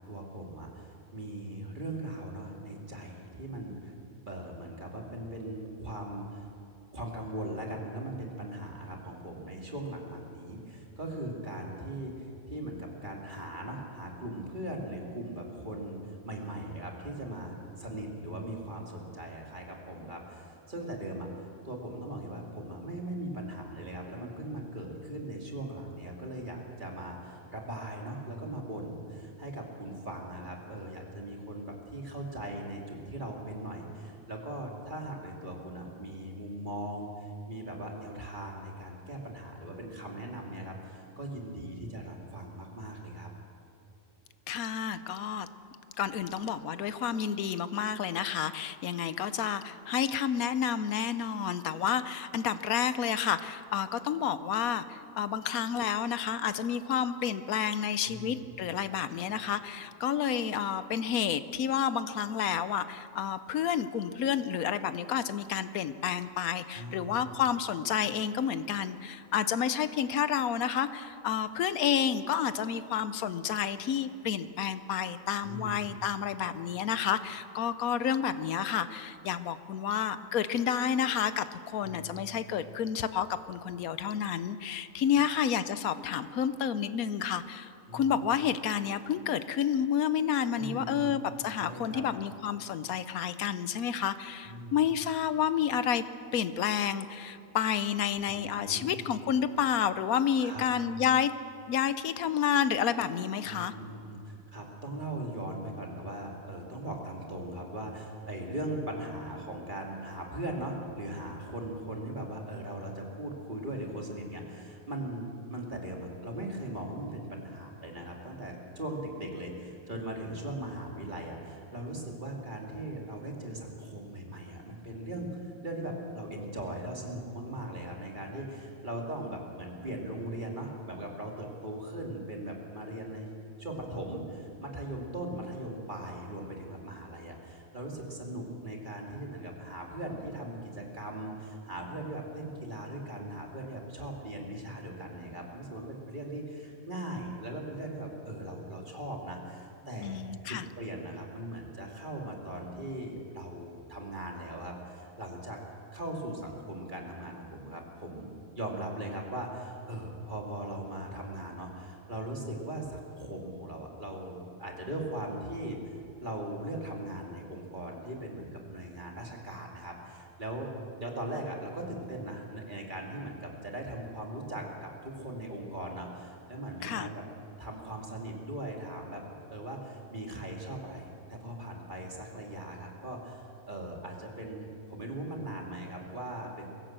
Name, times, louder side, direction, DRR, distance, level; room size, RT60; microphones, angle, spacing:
voice 1, 0.1-3.9 4.2-6.5 6.9-43.3 58.1-58.5 66.7-67.2 75.4-75.8 81.8-82.4 85.1-85.3 87.9-88.1 90.6-91.1 91.5-92.0 94.4-94.8 98.3-99.0 100.4-100.7 103.5-133.3 133.6-150.2 150.5-155.6 155.9-158.3 158.5-170.7 171.0-177.2 177.6-179.2 179.5-186.7, right 1 dB, 35° right, 0 dB, 2.9 m, -39 dB
voice 2, 44.5-45.5 46.0-96.0 96.3-101.3 101.7-103.7 150.0-150.6 176.8-177.1, left 9 dB, 90° left, 13 dB, 1.2 m, -30 dB
23.5 x 15.5 x 7.5 m, 2.6 s
omnidirectional pair, 1.5 m